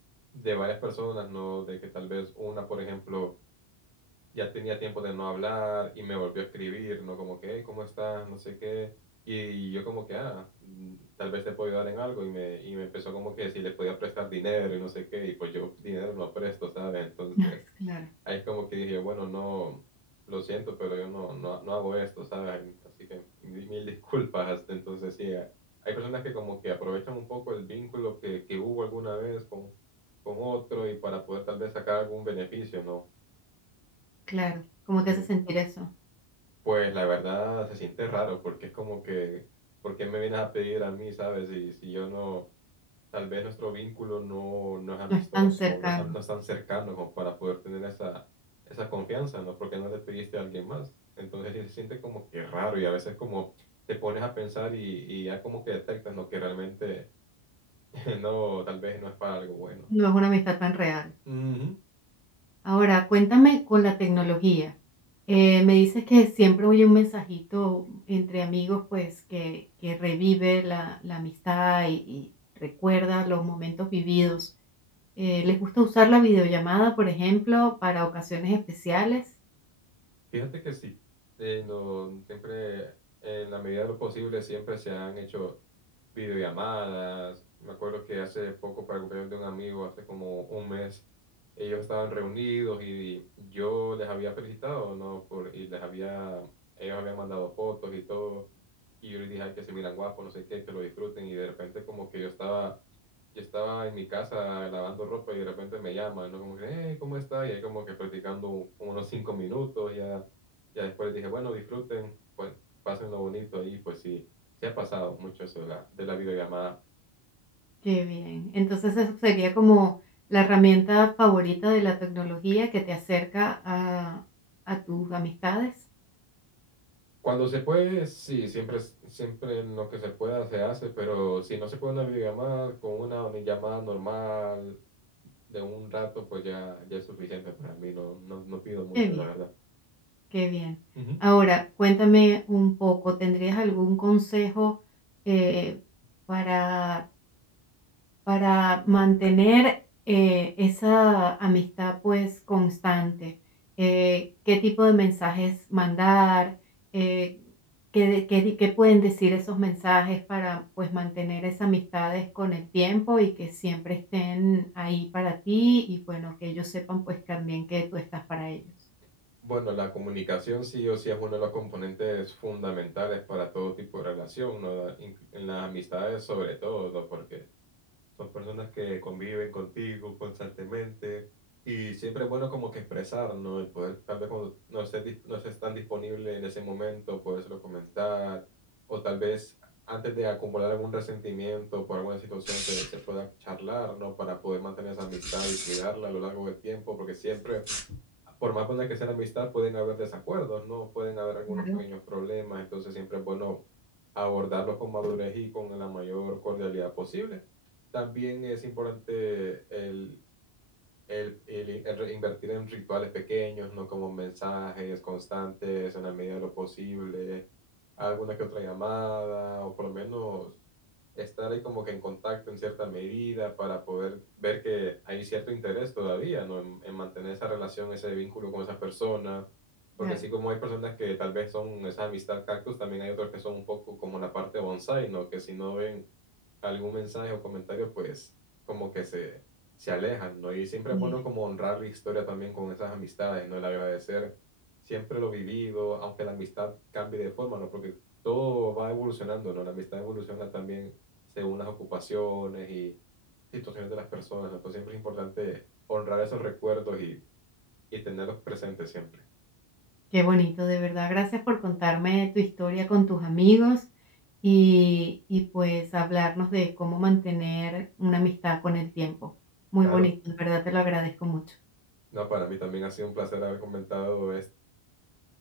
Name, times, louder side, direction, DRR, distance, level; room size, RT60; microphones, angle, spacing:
voice 1, 0.3-3.3 4.3-8.9 9.3-17.6 18.3-19.8 20.3-22.7 23.1-25.4 25.8-29.7 30.2-33.0 35.1-35.2 36.6-39.4 39.8-42.4 43.1-48.2 48.7-50.9 51.2-53.4 53.9-57.0 57.9-59.8 61.3-61.7 80.3-80.9 81.4-82.9 83.2-85.5 86.1-87.3 87.6-91.0 91.6-96.5 96.8-98.4 99.0-102.7 103.3-110.2 110.7-112.1 112.4-112.5 112.9-114.2 114.6-116.7 127.2-134.7 135.5-139.5 140.9-141.2 169.4-177.4 178.2-181.2 181.7-188.4 188.9-189.5 189.9-197.6 198.4-203.6 204.1-207.4 207.9-210.2 211.1-217.4 218.0-220.5 221.2-229.4 230.0-236.0 236.6-238.3 238.7-239.4 239.8-244.3 244.8-247.9 248.2-250.9 251.4-252.9 253.5-255.6 255.9-257.1 257.9-259.1 269.8-270.1 272.1-274.5, right 3 dB, 50° right, -1 dB, 1.1 m, -33 dB
voice 2, 34.3-34.6 34.9-35.9 45.1-46.1 59.9-61.1 62.6-64.7 65.3-72.3 72.6-74.5 75.2-78.6 78.8-79.2 117.8-119.9 120.3-124.2 124.7-125.7 138.9-139.3 140.3-140.8 141.2-144.7 145.3-145.8 146.3-147.0 148.3-149.7 150.1-153.3 153.8-156.5 156.9-157.3 157.9-168.0 168.3-168.6 201.5-201.8 230.0-230.1 240.9-241.1 260.1-263.8 264.4-269.3 269.7-270.1 270.4-271.4, right 1 dB, ahead, -2 dB, 0.6 m, -23 dB
sound 1, 192.5-193.1 195.0-195.8 197.5-198.0, right 1 dB, 15° right, 1.1 m, -35 dB
3.4 x 2.7 x 2.3 m, 0.24 s
omnidirectional pair, 1.0 m